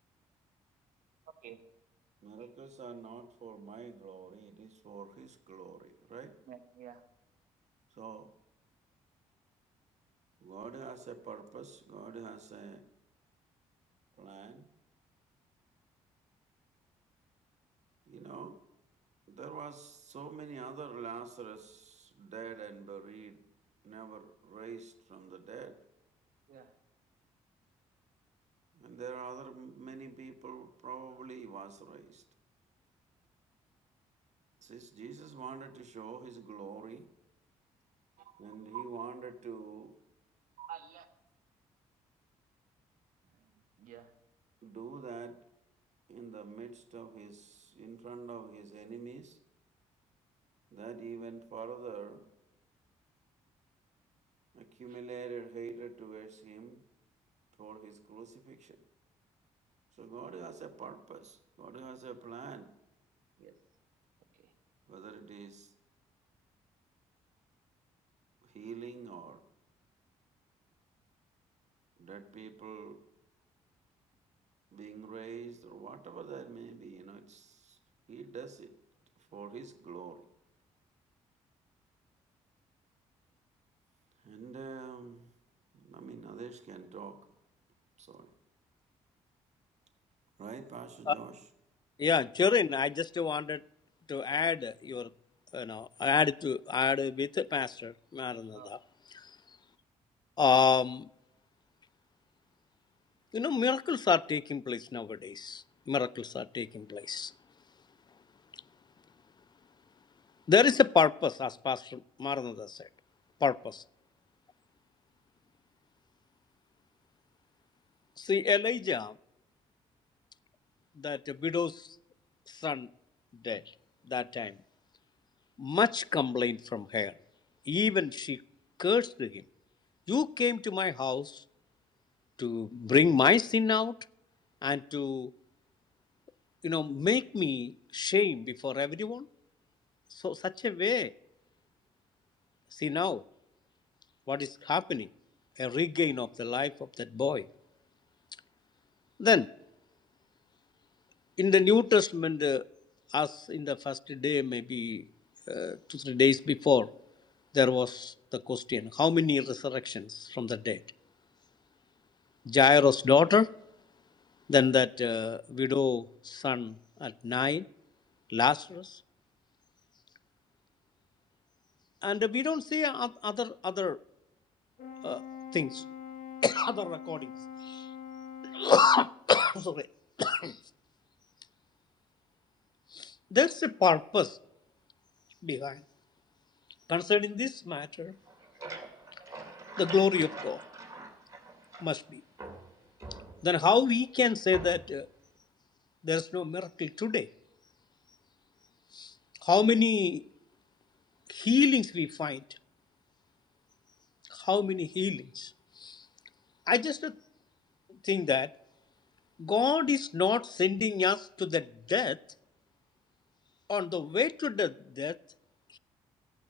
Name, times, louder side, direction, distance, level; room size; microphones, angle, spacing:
voice 1, 2.2-6.3 7.9-8.3 10.4-12.8 14.2-14.7 18.1-18.6 19.3-23.4 23.8-25.8 28.7-32.2 34.6-37.1 38.4-39.9 44.6-45.4 46.1-49.4 50.7-52.3 54.5-56.8 57.6-58.8 59.9-62.7 64.9-65.7 68.4-69.4 72.0-73.0 74.7-77.8 78.1-78.7 79.2-80.3 84.2-85.3 85.7-87.2 88.0-88.3 90.4-91.4, right 6 dB, 50° right, 1.4 m, -46 dB
voice 2, 6.5-7.0 26.5-26.7 38.2-38.4 38.7-38.8 40.6-41.1 43.8-44.1 60.2-60.3 63.4-63.5 64.4-64.5 98.4-98.7, right 11 dB, 65° right, 1.3 m, -48 dB
voice 3, 92.0-93.6 94.1-95.1 95.5-98.8 100.4-101.1 103.3-107.3 110.5-112.9 113.4-113.8 118.2-119.1 121.0-121.9 122.5-122.9 123.4-123.6 124.1-124.5 125.6-127.1 127.7-128.4 128.8-129.4 130.1-131.4 132.4-134.0 134.6-135.3 136.6-139.3 140.1-141.1 142.7-143.2 144.3-145.1 145.6-147.5 149.2-149.5 151.4-152.6 153.1-155.0 155.5-156.9 157.5-160.8 162.5-163.5 164.5-167.7 168.3-169.0 172.0-174.0 175.0-175.2 175.5-175.8 176.4-177.3 177.6-177.9 178.5-179.9 180.2-180.6 182.9-184.4 185.4-185.8 186.9-188.2 189.8-190.6 191.8-192.2 193.4-195.1 196.0-197.3 198.9-199.1 199.4-200.2 201.3-202.4 204.3-205.5 205.8-206.0 206.7-207.2 208.0-208.5 209.4-212.2 213.7-215.2, left 6 dB, 30° left, 0.4 m, -28 dB
Brass instrument, 174.8-179.2, left 9 dB, 60° left, 1.1 m, -44 dB
sound 1, 188.1-192.1 192.4-193.7 194.5-195.0, right 2 dB, 20° right, 2.6 m, -45 dB
13.5 x 8.8 x 5.2 m
hypercardioid pair, 50°, 15 cm